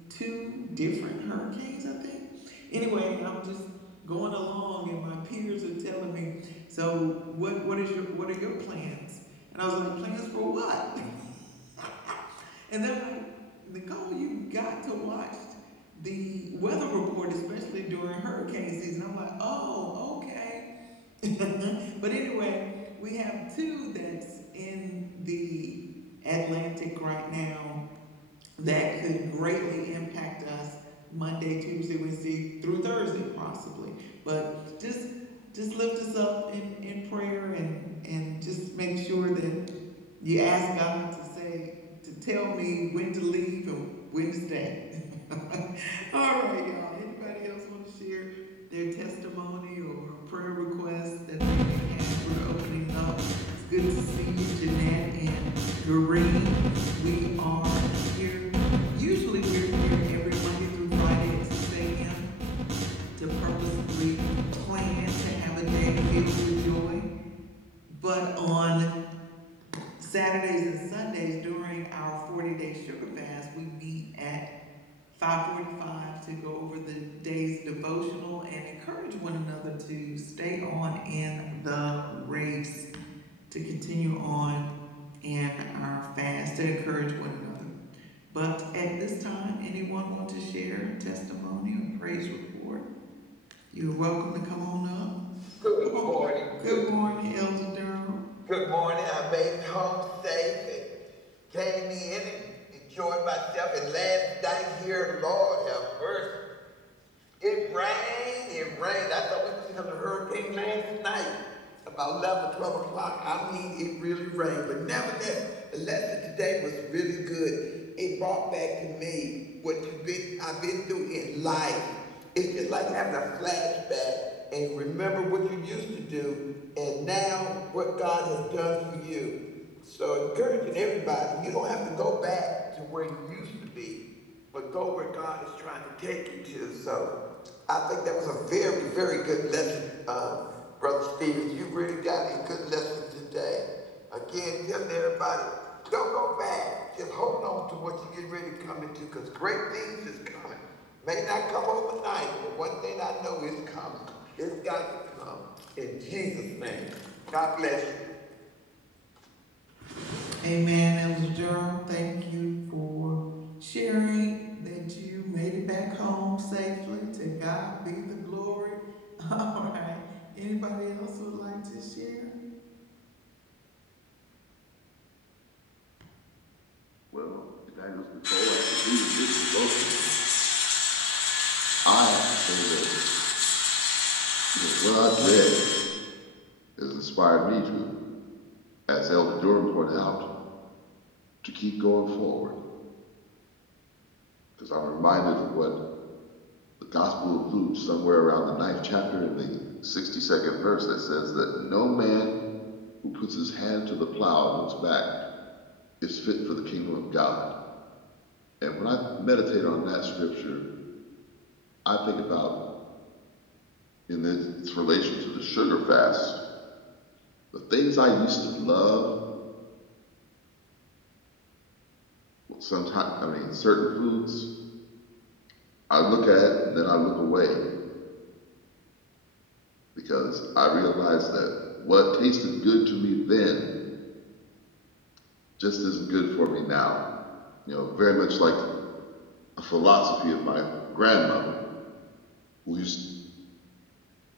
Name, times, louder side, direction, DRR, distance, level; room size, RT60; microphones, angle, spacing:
voice 1, 0.1-3.6 4.0-9.1 9.5-13.2 13.6-15.5 15.9-20.6 21.2-22.6 23.0-24.2 24.5-25.8 26.2-27.8 28.6-30.7 31.1-34.5 34.8-35.0 35.5-39.6 40.2-41.7 42.0-48.4 48.7-55.5 55.8-56.6 56.9-58.5 58.9-62.3 63.2-67.0 67.9-68.9 69.7-74.4 75.2-83.0 83.5-84.7 85.2-87.7 88.0-92.8 93.7-95.1 95.9-96.0 96.6-98.2 159.8-163.2 163.6-168.8 169.2-170.0 170.3-172.3, right 1 dB, 65° right, 0 dB, 2.7 m, -31 dB
sound 1, 51.4-53.5 53.8-55.8 56.1-63.0 63.3-65.3 65.7-66.8, right 1 dB, 30° right, 1.8 m, -29 dB
voice 2, 95.5-96.8 98.5-100.9 101.5-102.5 102.7-106.3 107.4-111.3 111.8-115.4 115.7-119.3 119.6-121.8 122.4-124.2 124.5-126.4 126.8-129.3 129.9-134.0 134.5-137.1 137.7-140.4 140.8-143.6 144.1-145.5 145.8-150.6 151.0-154.0 154.4-154.8 155.1-155.4 155.8-156.9 157.3-158.0, left 1 dB, ahead, -1 dB, 3.1 m, -30 dB
sound 2, 178.2-185.8, left 6 dB, 90° left, 2.4 m, -27 dB
voice 3, 178.3-180.1 181.4-182.9 184.5-185.6 186.8-187.9 188.9-190.2 191.4-192.5 194.6-195.7 196.9-202.4 203.0-205.1 206.0-207.4 208.6-210.6 211.8-212.5 214.1-216.3 217.7-219.1 222.6-224.4 225.9-227.6 230.0-231.5 231.8-233.7 235.6-237.0 237.7-238.6 239.6-241.5 242.7-243.0, left 2 dB, 65° left, 4 dB, 1.8 m, -25 dB
14.0 x 11.0 x 7.6 m, 1.5 s
head